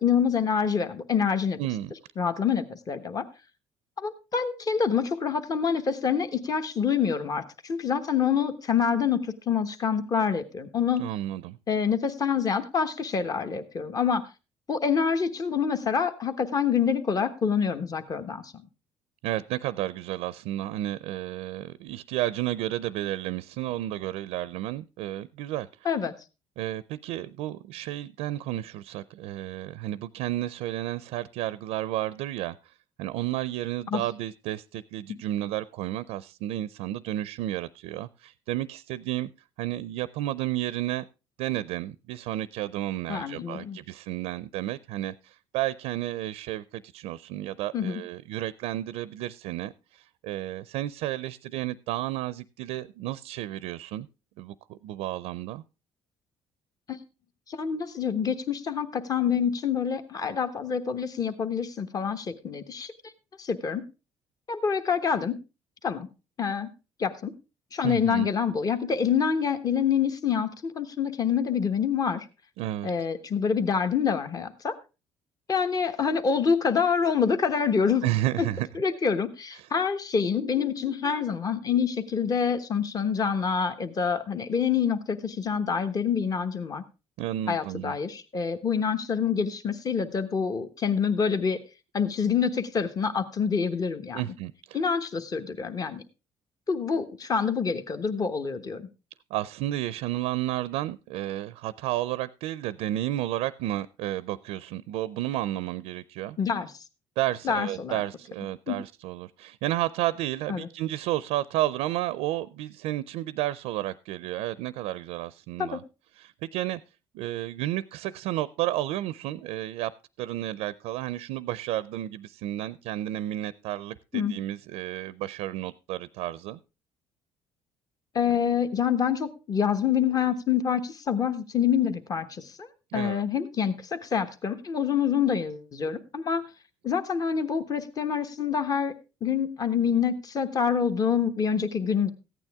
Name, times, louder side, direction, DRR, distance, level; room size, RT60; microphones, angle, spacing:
voice 1, 0.0-1.6 2.2-3.3 4.0-11.1 11.7-14.3 14.7-18.5 25.8-26.1 33.9-34.0 43.1-43.8 47.7-48.0 56.9-57.0 57.5-62.9 63.4-63.8 64.5-65.4 65.8-66.1 66.4-66.7 67.0-67.3 67.7-72.3 72.8-74.8 75.5-78.0 78.4-78.5 78.7-86.8 87.5-91.6 91.9-94.2 94.7-96.0 96.7-98.9 106.4-106.7 107.4-108.0 108.7-108.8 110.5-110.7 115.6-115.8 124.1-124.3 128.1-132.7 132.9-136.4 136.8-138.9 139.2-142.1, left 6 dB, 35° left, 9 dB, 1.1 m, -26 dB
voice 2, 1.6-1.9 11.0-11.6 19.2-25.7 26.6-39.3 39.6-41.1 41.4-54.1 54.4-55.6 67.8-68.3 72.6-72.9 78.0-78.7 79.6-79.7 87.2-88.0 94.1-94.8 99.3-106.4 107.2-115.8 116.2-116.8 117.1-126.6 132.9-133.2, right 14 dB, 90° right, 17 dB, 0.5 m, -32 dB
14.5 x 9.1 x 3.5 m, 0.29 s
cardioid pair, 95°, 10 cm